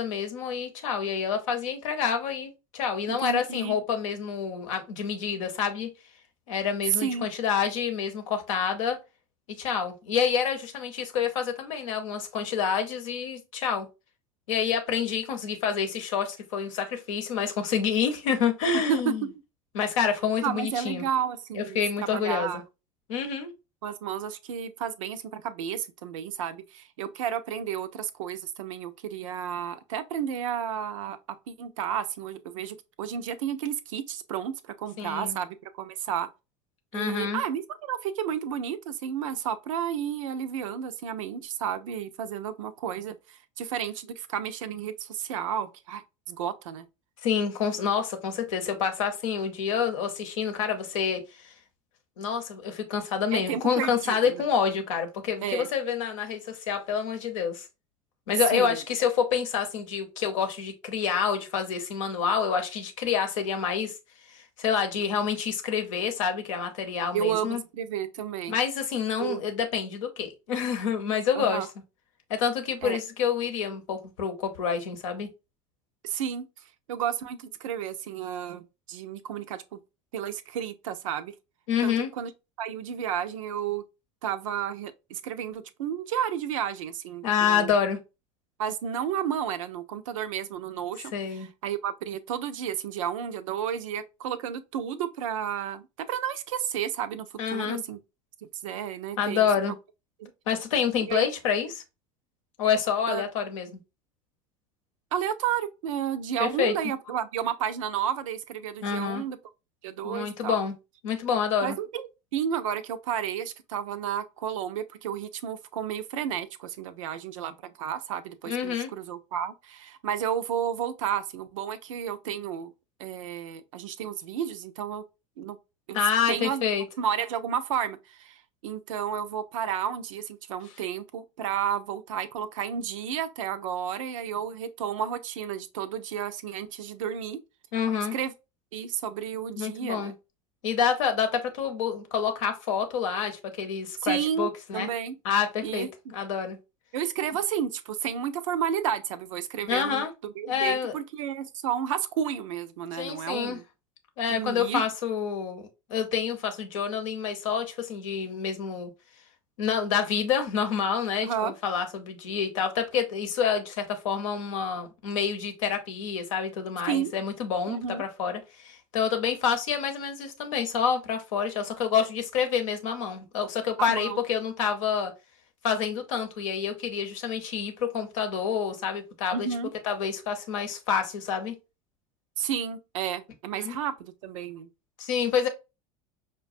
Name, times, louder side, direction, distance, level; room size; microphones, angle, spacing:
voice 1, 0.0-5.9 6.5-9.0 9.6-13.9 14.5-19.2 19.7-21.0 21.5-22.6 23.1-23.5 35.0-35.4 36.9-37.4 47.2-51.5 52.2-57.7 58.3-63.9 64.3-67.6 68.5-71.7 72.3-75.3 81.7-82.1 87.2-88.0 91.1-91.5 97.4-97.8 99.2-99.7 100.5-101.8 102.6-103.8 106.4-106.7 108.8-109.2 110.0-110.8 111.0-111.8 118.5-118.9 125.9-126.9 137.7-138.1 139.6-140.1 140.6-144.9 145.2-145.9 146.1-146.6 149.7-150.1 150.5-150.9 152.9-153.6 154.2-155.6 155.9-158.9 159.6-175.1 175.6-179.5 179.8-181.5 183.6-183.8 185.0-185.5, left 7 dB, 75° left, 0.8 m, -28 dB
voice 2, 3.1-3.8 7.0-7.3 18.9-19.1 20.4-21.8 22.1-22.6 23.8-31.2 31.5-36.3 36.9-43.2 43.6-46.9 53.3-54.5 55.4-55.7 58.5-58.8 67.1-68.6 69.2-69.4 71.3-71.7 72.8-73.0 76.0-76.5 76.9-79.8 80.1-81.3 81.8-82.3 82.6-83.8 84.2-87.7 88.6-98.0 98.6-99.8 100.2-100.3 101.1-101.3 103.1-103.2 105.1-109.4 109.8-110.6 111.6-112.1 112.3-122.7 123.0-125.0 125.4-125.6 125.9-126.0 126.3-126.7 127.0-137.4 138.1-138.3 138.7-140.1 144.0-145.1 145.6-146.1 146.9-153.6 154.3-154.8 161.2-161.5 166.9-167.1 167.7-168.0 173.8-174.2 179.3-179.7 182.4-184.7, right 9 dB, 75° right, 0.4 m, -32 dB
4.9 x 2.2 x 2.5 m
hypercardioid pair, 80°, 17 cm